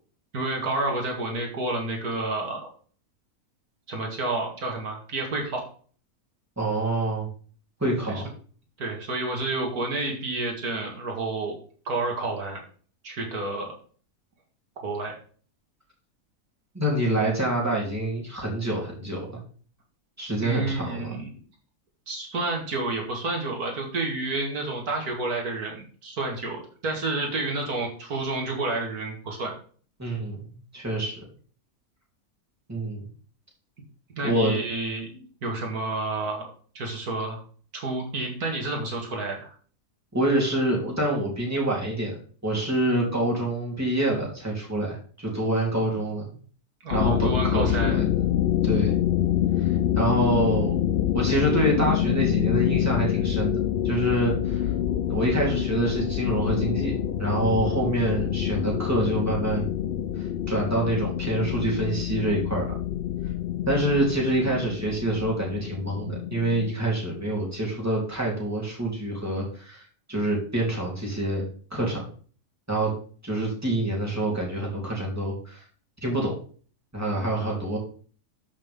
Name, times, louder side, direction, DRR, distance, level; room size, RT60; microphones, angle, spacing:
voice 1, 0.3-2.7 3.9-5.6 8.1-8.2 8.8-11.6 11.9-12.6 13.0-13.7 14.8-15.1 20.4-21.3 22.1-29.5 34.2-37.4 37.7-39.5 46.8-48.0, right 2 dB, 75° right, 1 dB, 2.4 m, -30 dB
voice 2, 6.6-7.3 7.8-8.3 16.7-19.2 20.2-21.1 30.0-30.4 30.7-31.1 32.7-33.0 34.2-34.5 40.1-42.1 42.4-46.3 46.9-48.0 48.6-48.9 49.6-50.8 51.1-53.6 53.8-54.7 55.1-59.7 60.2-62.7 63.7-71.4 71.7-72.0 72.7-72.9 73.2-75.6 76.0-76.3 76.9-77.8, right 1 dB, 10° right, -3 dB, 3.3 m, -26 dB
sound 1, 46.9-66.7, left 11 dB, 70° left, 0.5 m, -26 dB
13.0 x 5.7 x 3.6 m, 0.43 s
omnidirectional pair, 1.6 m